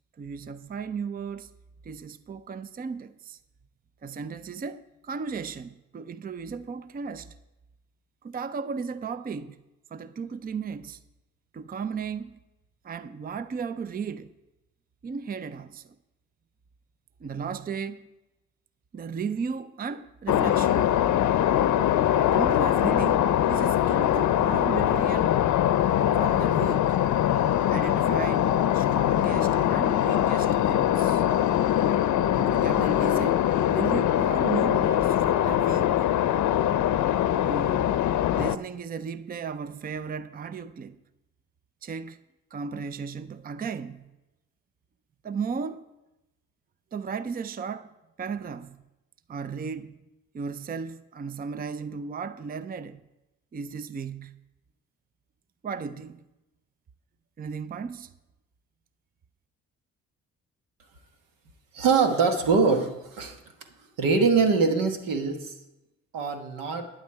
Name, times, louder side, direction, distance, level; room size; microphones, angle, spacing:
voice 1, 0.2-1.5 1.8-3.4 4.0-7.4 8.2-9.6 9.9-11.0 11.5-12.4 12.8-14.3 15.0-16.0 17.2-18.1 18.9-20.9 22.3-25.4 26.2-27.0 27.7-31.2 32.3-33.4 33.7-36.1 37.4-38.1 38.3-41.0 41.8-42.2 42.5-44.1 45.2-45.9 46.9-48.8 49.3-50.0 50.3-53.0 53.5-54.4 55.6-56.2 57.4-58.1, right 5 dB, 25° right, 0.5 m, -35 dB
sound 1, 20.3-38.6, left 11 dB, 60° left, 0.6 m, -23 dB
voice 2, 61.7-63.4 64.0-65.6 66.1-66.9, right 4 dB, 80° right, 1.4 m, -23 dB
11.5 x 9.5 x 4.7 m
supercardioid pair, 60°, 33 cm